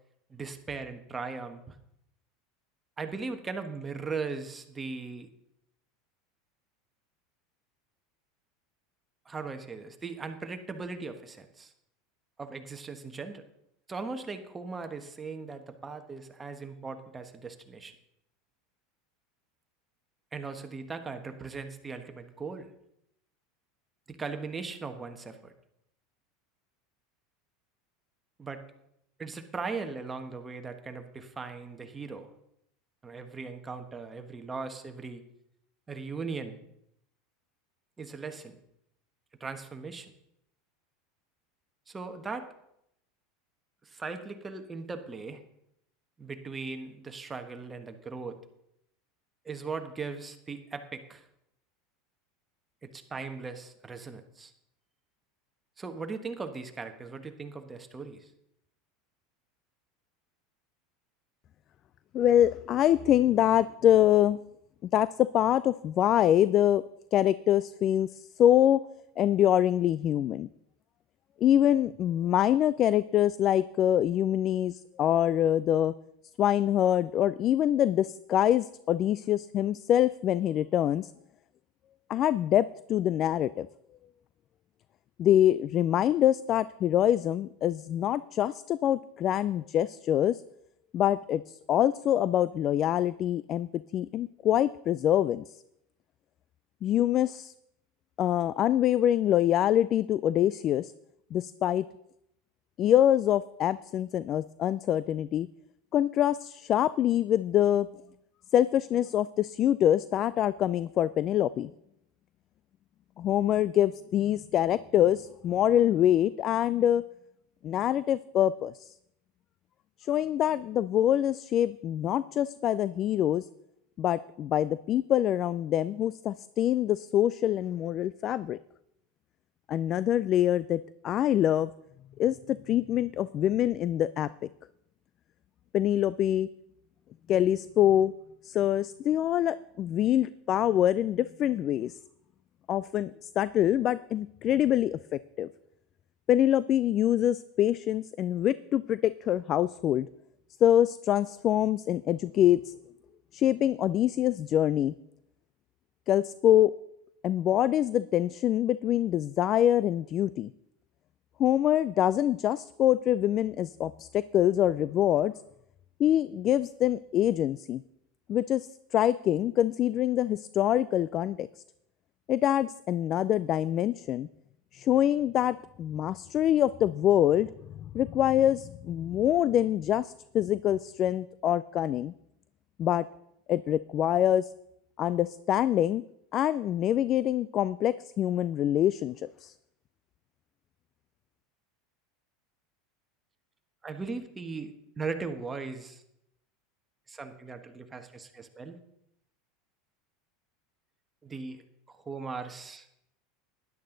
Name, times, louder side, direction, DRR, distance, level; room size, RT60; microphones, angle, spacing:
voice 1, 0.3-1.8 3.0-5.3 9.2-11.7 12.4-13.4 13.9-17.9 20.3-22.7 24.1-25.5 28.4-28.6 29.2-32.3 33.0-35.2 35.9-36.6 38.0-38.6 39.4-40.1 41.9-42.5 43.8-45.4 46.2-48.4 49.4-51.2 52.8-54.5 55.8-58.3 193.8-196.0 197.1-198.8 201.2-201.6 201.9-202.9, right 4 dB, 20° right, 7 dB, 1.3 m, -38 dB
voice 2, 62.1-64.4 64.8-66.8 67.1-68.8 69.2-70.5 71.4-75.9 76.4-81.1 82.1-83.7 85.2-90.4 90.9-95.4 96.8-97.5 98.2-100.9 101.3-101.9 102.8-105.5 105.9-107.9 108.5-111.7 113.2-117.0 117.6-118.9 120.0-123.5 124.0-128.6 129.7-131.7 132.2-134.3 135.7-136.5 137.3-138.1 138.4-142.0 142.7-145.5 146.3-150.1 150.6-152.7 153.3-154.9 156.1-156.7 157.2-160.5 161.4-165.3 166.0-167.8 168.3-168.7 168.9-171.5 172.3-174.3 174.7-177.5 177.8-182.1 182.8-183.0 183.5-184.5 185.0-186.0 186.3-189.5, left 11 dB, 40° left, 18 dB, 0.3 m, -25 dB
12.5 x 11.0 x 3.9 m, 0.77 s
supercardioid pair, 115°, 0 cm